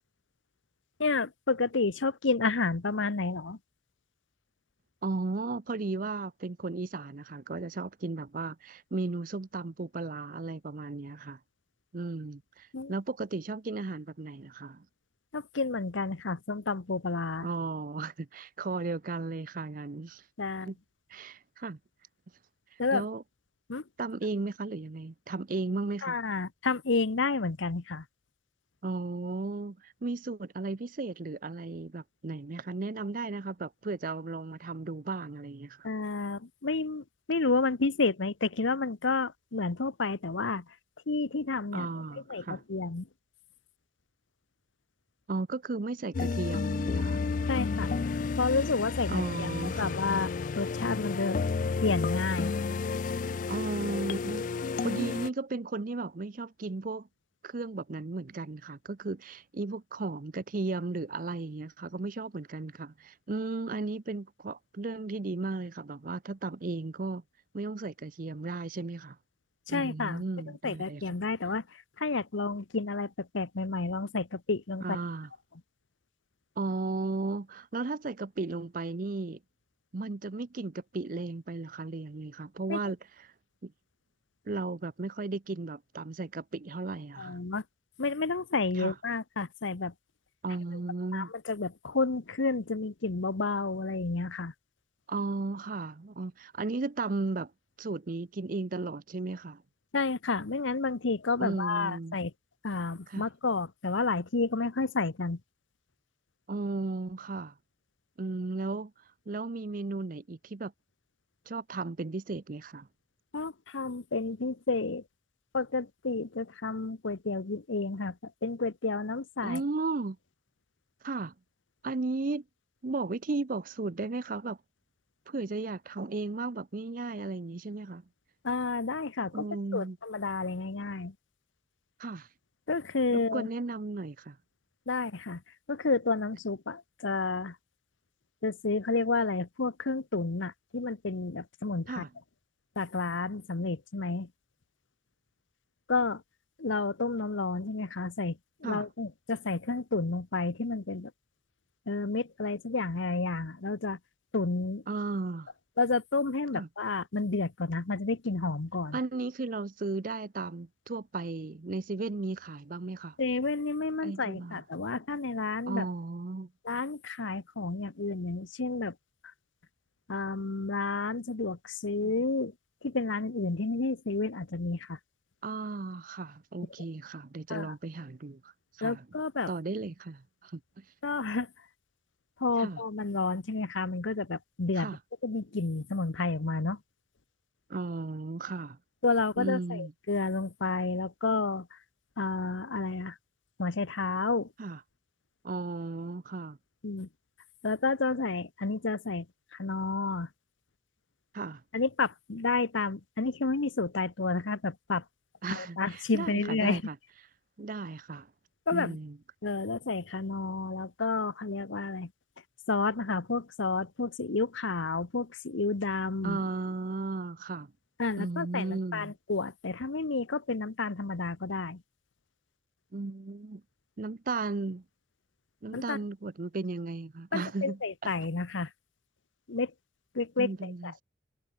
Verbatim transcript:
เนี่ยปกติชอบกินอาหารประมาณไหนเหรออ๋อพอดีว่าเป็นคนอีสานนะคะก็จะชอบกินแบบว่าเมนูส้มตำปูปลาร้าอะไรประมาณเนี้ยค่ะอืมอืมแล้วปกติชอบกินอาหารแบบไหนล่ะคะชอบกินเหมือนกันค่ะส้มตำปูปลาร้าอ๋อคอเดียวกันเลยค่ะงั้นใช่ค่ะแล้วแบบแล้วหึตำเองไหมคะหรือยังไงทำเองบ้างไหมคะอ่าทำเองได้เหมือนกันค่ะอ๋อมีสูตรอะไรพิเศษหรืออะไรแบบไหนไหมคะแนะนำได้นะคะแบบเผื่อจะเอาลองมาทำดูบ้างอะไรอย่างเงี้ยค่ะอ่าไม่ไม่รู้ว่ามันพิเศษไหมแต่คิดว่ามันก็เหมือนทั่วไปแต่ว่าที่ที่ทำอ๋อเนี่ยไม่ใส่กค่ะระเทียมอ๋อก็คือไม่ใส่กระเทียมใช่ไหมคะใช่ค่ะเพราะรู้สึกว่าใส่อ๋กระเทียมแล้วอ แบบว่ารสชาติมันจะเปลี่ยนง่ายอ๋อพอดีนี่ก็เป็นคนที่แบบไม่ชอบกินพวกเครื่องแบบนั้นเหมือนกันค่ะก็คืออีพวกหอมกระเทียมหรืออะไรอย่างเงี้ยค่ะก็ไม่ชอบเหมือนกันค่ะอืมอันนี้เป็นความเรื่องที่ดีมากเลยค่ะแบบว่าถ้าตำเองก็ไม่ต้องใส่กระเทียมได้ใช่ไหมคะอืใช่ค่ะมไม่ต้องใส่ได้กระเทียมได้เลยค่ะแต่ว่าถ้าอยากลองกินอะไรแปลกๆใหม่ๆลองใส่กะปิลงอ่ไปาอ๋อแล้วถ้าใส่กะปิลงไปนี่มันจะไม่กลิ่นกะปิแรงไปเหรอคะหรือยังไงคะเพราะไม่ว่าเราแบบไม่ค่อยได้กินแบบตำใส่กะปิเท่าไหร่อ๋ออะค่ะ ไม่ไม่ต้องใส่เยอะค่ะมากค่ะใส่แบบอ๋ให้มันแบบอน้ำมันจะแบบข้นขึ้นจะมีกลิ่นเบาๆอะไรอย่างเงี้ยค่ะอ๋อค่ะอ๋ออันนี้คือตำแบบสูตรนี้กินเองตลอดใช่ไหมคะใช่ค่ะไม่งั้นบางทีก็อืแบบว่าใส่มอ่ามะกอค่ะกแต่ว่าหลายที่ก็ไม่ค่อยใส่กันอ๋อค่ะอืมแล้วแล้วมีเมนูไหนอีกที่แบบชอบทำเป็นพิเศษไหมคะชอบทำเป็นพิเศษปกติจะทำก๋วยเตี๋ยวกินเองค่ะเป็นก๋วยเตี๋ยวน้ำใสอ๋อค่ะอันนี้บอกวิธีบอกสูตรได้ไหมคะแบบเผื่อจะอยากทำเองบ้างแบบง่ายๆอะไรอย่างนี้ใช่ไหมคะอ่าได้ค่ะอืก็เป็นสูตรธรรมมดาเลยง่ายค่ะๆก็คือรบกวนแนะนำหน่อยค่ะได้ค่ะก็คือตัวน้ำซุปอะจะจะซื้อเขาเรียกว่าอะไรพวกเครื่องตุ๋นอะที่มันเป็นแบบสมุนไพรค่ะจากร้านสำเร็จใช่ไหม ก็เราต้มน้ำร้อนใช่ไหมคะใส่ค่ะเราจะใส่เครื่องตุ๋นลงไปที่มันเป็นแบบเออเม็ดอะไรสักอย่างอะไรอย่างอ่ะเราจะตุ๋นอ่าเราจะต้มให้แบบว่าค่ะ มันเดือดก่อนนะมันจะได้กลิ่นหอมก่อนอันนี้คือเราซื้อได้ตามทั่วไปในเซเว่นมีขายบ้างไหมคะเซเว่นนี่ไม่มั่ไอ้นใจที่ว่าค่ะแต่ว่าถ้าในร้านอ๋อแบบร้านขายของอย่างอื่นอย่างเช่นแบบอ่าร้านสะดวกซื้อที่เป็นร้านอื่นๆที่ไม่ใช่เซเว่นอาจจะมีค่ะอ่าค่ะโอเคค่ะเดี๋ยวจะลองไปอ่าหาดูค่ะแล้วก็แบบต่อได้เลยค่ะ ก็ พอค่ะพอมันร้อนใช่ไหมคะมันก็จะแบบเดือดค่ะก็จะมีกลิ่นสมุนไพรออกมาเนาะอ๋อค่ะตัวเราอืมก็จะใส่เกลือลงไปแล้วก็อ่าอะไรอะหัวไชเท้าค่ะอ๋อค่ะอืมแล้วก็จะใส่อันนี้จะใส่คะนอร์ค่ะ อันนี้ปรับได้ตามอันนี้คือไม่มีสูตรตายตัวนะคะแบบปรับเอาตามชิ ได้มไปค่ะเรื่อยได้ค่ะได้ค่ะๆก็แบบอืมเออแล้วใส่คะนอร์แล้วก็เขาเรียกว่าอะไรซอสนะคะพวกซอสพวกซีอิ๊วขาวพวกซีอิ๊วดอ่าค่ะำอ่าอืแล้วก็ใส่น้ำตาลม กวดแต่ถ้าไม่มีก็เป็นน้ำตาลธรรมดาก็ได้ อืมน้ำตาลน้ำตาลน้ำตาลกรวดมันเป็นยังไงคะ มันจะเป็นใสๆนะคะเม็ดเล็กๆใสมันเป็น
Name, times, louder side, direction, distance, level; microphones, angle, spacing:
voice 1, 1.0-3.6 12.7-12.9 15.3-17.5 20.4-20.7 22.8-23.0 23.7-23.8 26.0-28.0 35.8-40.6 41.1-41.9 42.3-43.1 47.5-47.9 48.4-50.3 50.6-51.4 51.8-52.5 69.7-70.2 70.6-75.0 82.7-82.8 87.2-87.6 88.0-89.9 91.1-94.5 99.9-102.3 102.6-105.4 113.3-115.0 115.5-119.6 128.4-129.5 129.7-131.1 132.7-133.5 134.9-135.4 135.7-137.6 138.4-142.0 142.8-144.3 145.9-146.2 146.6-151.1 151.9-154.0 154.3-154.8 155.8-159.0 163.2-165.9 166.6-168.9 170.1-172.5 172.8-175.0 177.5-177.7 178.8-179.5 181.0-181.5 182.4-184.9 185.2-186.8 189.0-191.8 192.2-193.1 193.6-194.5 196.8-197.1 197.6-199.3 199.5-200.3 201.7-205.0 205.5-206.8 208.7-209.0 209.4-212.1 212.7-216.4 218.0-221.8 225.7-226.0 227.3-228.7 229.5-229.7 230.1-231.0, left 3 dB, 90° left, 1.0 m, -30 dB
voice 2, 5.0-11.4 11.9-14.9 17.4-20.2 20.6-20.7 21.1-21.8 22.9-23.2 24.0-26.2 28.8-35.9 41.7-42.6 45.3-47.2 49.1-49.9 53.5-54.5 54.8-57.1 57.4-67.2 67.5-69.2 69.7-71.0 74.8-75.3 76.6-79.4 79.9-83.0 83.2-83.3 83.6-83.7 84.5-87.4 88.8-88.9 90.4-91.3 95.1-97.5 97.8-99.6 101.4-102.2 103.1-103.2 106.5-107.5 108.2-108.9 109.3-110.7 111.5-112.9 119.4-120.2 121.0-121.3 121.8-122.4 122.8-124.6 125.3-128.0 129.3-130.0 132.0-132.3 133.1-134.4 141.9-142.1 148.6-148.9 154.9-155.5 156.5-156.7 158.9-163.2 164.0-164.6 165.7-166.5 172.0-172.1 175.4-179.0 179.5-180.8 182.6-182.8 184.8-185.0 187.7-188.8 189.4-189.9 194.6-194.8 195.4-196.6 201.3-201.6 205.4-207.0 207.6-208.3 208.7-209.2 216.2-217.7 218.2-219.1 222.9-223.6 224.0-224.8 225.6-228.1 230.4-231.0, right 3 dB, 45° right, 0.6 m, -35 dB
sound 1, 46.1-55.3, left 4 dB, 45° left, 0.3 m, -31 dB
head